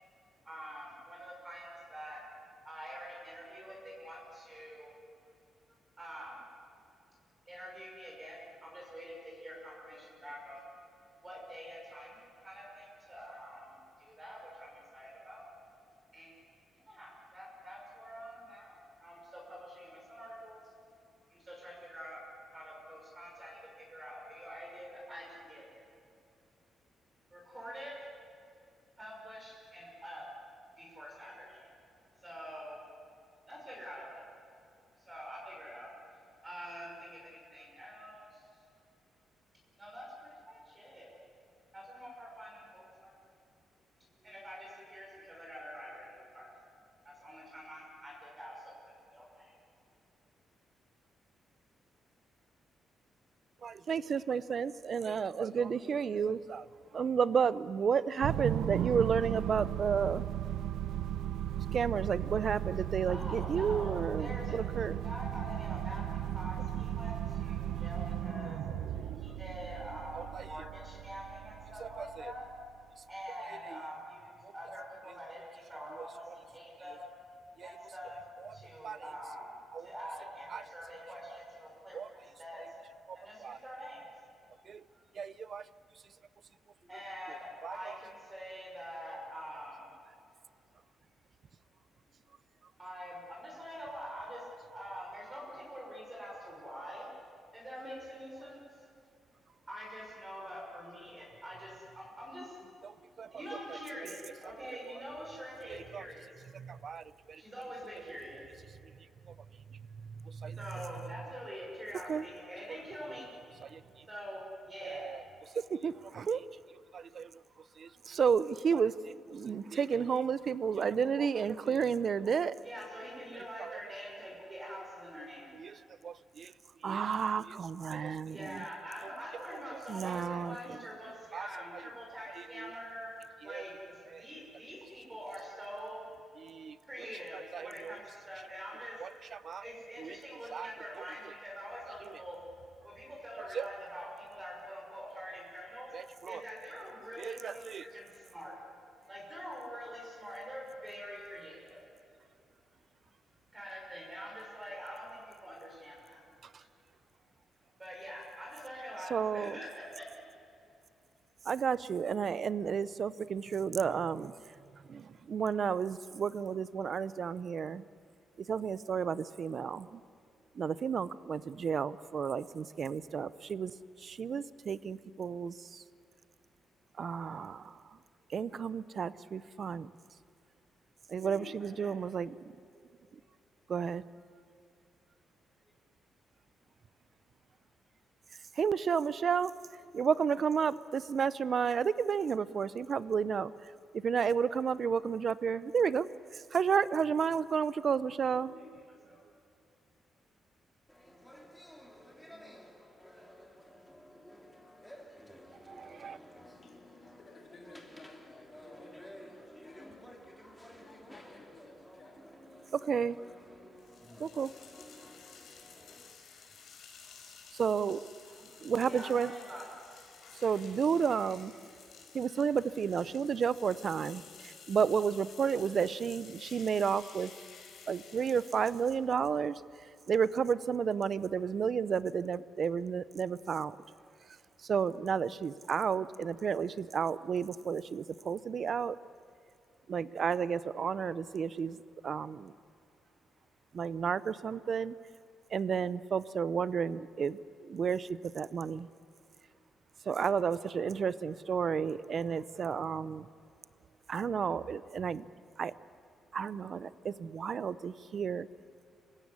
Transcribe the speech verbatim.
um, one of the clients that I already interviewed with, they want to um, interview me again. I'm just waiting to hear confirmation back of what day and time kind of thing to um, do that, which I'm excited about. And yeah, that, that's where I'm at. I'm still publishing my some articles. I'm still trying to figure out how to post content to figure out video ideas that I can get recorded, published, and up before Saturday. So let's figure out. So I'll figure it out. Um, think of anything else? No, that's pretty much it. How's everyone for finding books? And if I disappear, it's because I got a rider in the car. That's the only time I, I did that something. Makes sense, makes sense, and uh, it's good to hear you. Um, but what happened that you were learning about the scammers? Like, what happened? Did they like get you, or what occurred? She's always been curious. So that's really it, curiosity. And it didn't kill me. So yeah. So he was taking homeless people's identity and clearing their debt? Yeah, so he can utilize their debt to get houses in their name. Ah, comprendo. Yeah, I, I learned about so much. It's interesting looking at their minds because I always tell people, what people fail to realize about people that are quote unquote hardened criminals is that they're really, really freaking smart. Like they're really smart and they're very creative. Kind of thing. And I'm just like, I don't think people understand that. But yeah, I'm just learning a lot. So I got you, and I and it is so freaking true. The um when I was working with this one artist down here, he tells me a story about this female. Now the female went to jail for like some scammy stuff. She was she was taking people's uh, income tax refunds. Like whatever she was doing was like, go ahead. Hey Michelle, Michelle, you're welcome to come up. This is Mastermind. I think you've been here before, so you probably know. If you're not able to come up, you're welcome to drop here. There we go. How's your heart? How's your mind? What's going on with your goals, Michelle? Okay. Cool, cool. So, what happened, Sheree? So, dude, um, he was telling me about the female. She went to jail for a time, but what was reported was that she she made off with like three or five million dollars. They recovered some of the money, but there was millions of it that never they were ne- never found. So now that she's out, and apparently she's out way before that she was supposed to be out, like eyes I guess are on her to see if she's um, like narc or something, and then folks are wondering if where she put that money. So I thought that was such an interesting story, and it's uh, um, I don't know, and I I I don't know, it's wild to hear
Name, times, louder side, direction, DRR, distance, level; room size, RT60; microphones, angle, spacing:
voice 1, 0.4-2.2 2.6-4.9 6.0-6.3 7.5-10.6 11.2-12.2 12.4-15.4 16.1-16.3 16.7-20.6 21.3-22.2 22.5-25.7 27.3-28.0 29.0-30.2 30.8-31.7 32.2-32.8 33.5-34.2 35.1-35.9 36.4-38.4 39.8-40.1 40.5-41.2 41.7-43.1 44.2-46.5 47.0-49.5 63.1-64.6 65.0-68.6 69.2-72.5 73.1-77.0 77.6-78.2 78.5-79.5 79.8-82.6 83.1-84.1 86.8-89.8 92.8-97.1 97.5-98.6 99.7-102.6 103.3-106.3 107.4-108.5 110.6-113.3 114.1-115.2 122.6-125.5 128.3-133.1 133.4-136.1 136.9-139.0 139.6-142.4 142.8-148.5 149.1-151.8 153.5-156.2 157.8-160.1 181.1-181.9 198.5-198.7 199.1-199.2 218.8-219.7 220.5-220.6, equal, 20° right, -2 dB, 6.1 m, -45 dB
voice 2, 53.6-56.7 56.9-60.2 61.7-65.0 69.0-69.1 70.1-70.5 71.8-72.3 73.5-73.8 74.4-74.5 76.0-76.3 77.6-77.7 78.4-78.5 78.8-79.0 79.7-79.9 80.5-80.6 81.9-82.1 83.1-83.6 84.7-84.8 85.1-85.7 87.6-88.0 102.8-103.8 105.7-106.0 106.5-107.4 109.3-109.4 109.7-109.8 110.2-110.8 112.1-112.3 112.7-112.8 113.7-114.1 114.8-115.2 115.7-116.4 116.9-117.3 117.8-122.6 123.6-123.8 125.5-125.8 126.0-126.5 126.8-128.6 129.9-130.9 131.3-131.5 132.4-132.7 133.5-133.6 134.1-134.2 136.4-136.8 137.3-138.0 139.0-139.6 140.0-140.2 140.5-140.7 141.0-141.1 142.0-142.2 143.5-143.7 145.9-146.4 147.2-147.8 159.1-159.6 161.4-164.3 164.7-167.8 168.4-170.0 170.5-173.7 174.0-175.8 177.0-178.0 178.3-179.9 181.1-182.3 183.7-184.0 188.5-189.5 189.9-196.1 196.3-198.5 205.7-206.2 212.7-213.2 214.2-214.5 217.5-218.1 218.6-219.3 220.3-221.5 222.1-227.3 227.9-233.8 234.6-239.0 239.9-242.5 243.7-244.9 245.5-248.1 248.3-248.9 250.1-253.3 254.1-255.2 255.6-255.7 256.3-258.5, right 6 dB, 50° right, 17 dB, 0.6 m, -32 dB
sound 1, 58.2-72.7, right 11 dB, 90° right, 0.8 m, -36 dB
sound 2, 200.9-216.1, equal, ahead, 3.1 m, -54 dB
voice 3, 206.3-212.7, left 3 dB, 40° left, 0 dB, 3.3 m, -57 dB
sound 3, 213.8-229.1, left 6 dB, 70° left, 4.5 m, -54 dB
27.0 x 15.5 x 9.8 m, 2.6 s
cardioid pair, 125°, 0 cm